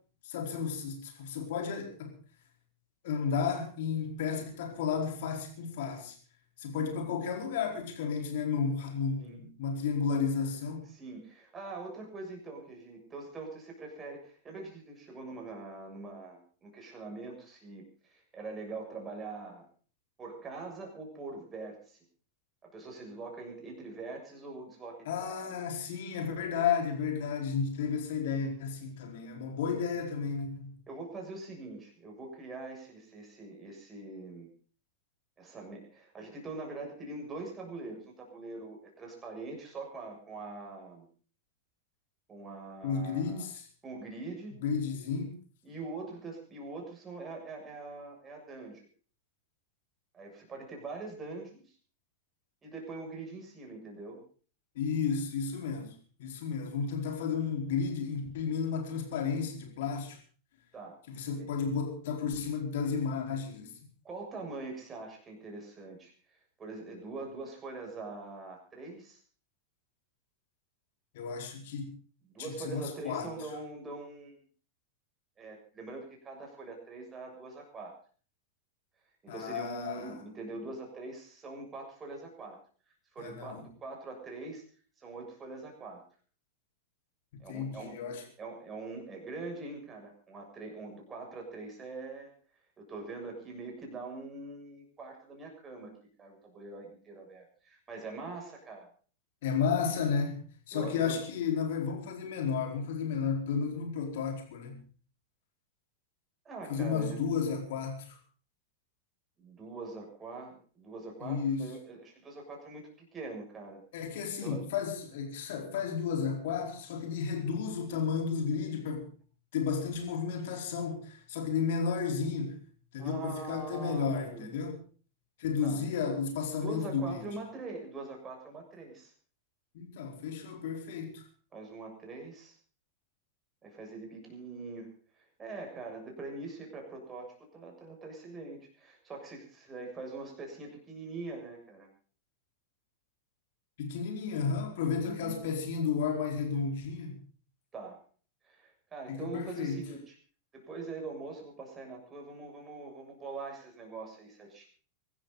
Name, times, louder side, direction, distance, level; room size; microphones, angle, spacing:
voice 1, 0.2-2.1 3.0-6.2 6.6-10.8 25.1-30.7 42.8-43.6 44.6-45.3 54.7-60.2 61.1-63.7 71.1-72.0 72.6-73.3 79.3-80.1 83.2-83.7 87.5-88.2 99.4-104.8 106.7-108.2 111.2-111.7 113.9-119.1 119.5-122.6 122.9-124.8 125.4-127.4 129.7-131.2 143.8-147.2 149.1-149.9, left 6 dB, 55° left, 4.5 m, -33 dB
voice 2, 10.9-19.7 20.2-22.0 22.6-25.6 30.9-34.5 35.4-41.1 42.3-43.5 43.8-44.6 45.6-48.9 50.1-51.6 52.6-54.2 60.7-61.0 64.0-69.2 72.2-74.4 75.4-78.0 79.2-82.6 83.1-84.6 85.0-86.0 87.4-88.0 88.4-92.3 92.8-95.9 96.2-98.9 100.7-101.2 106.5-107.2 109.4-113.8 114.4-114.6 123.0-124.5 125.6-125.9 126.6-129.1 131.5-132.6 133.6-134.9 135.2-141.9 145.0-145.4 147.7-148.0 148.4-150.1 150.5-154.7, right 3 dB, 20° right, 7.0 m, -43 dB
24.5 x 13.0 x 4.0 m
figure-of-eight pair, 90°, 0 cm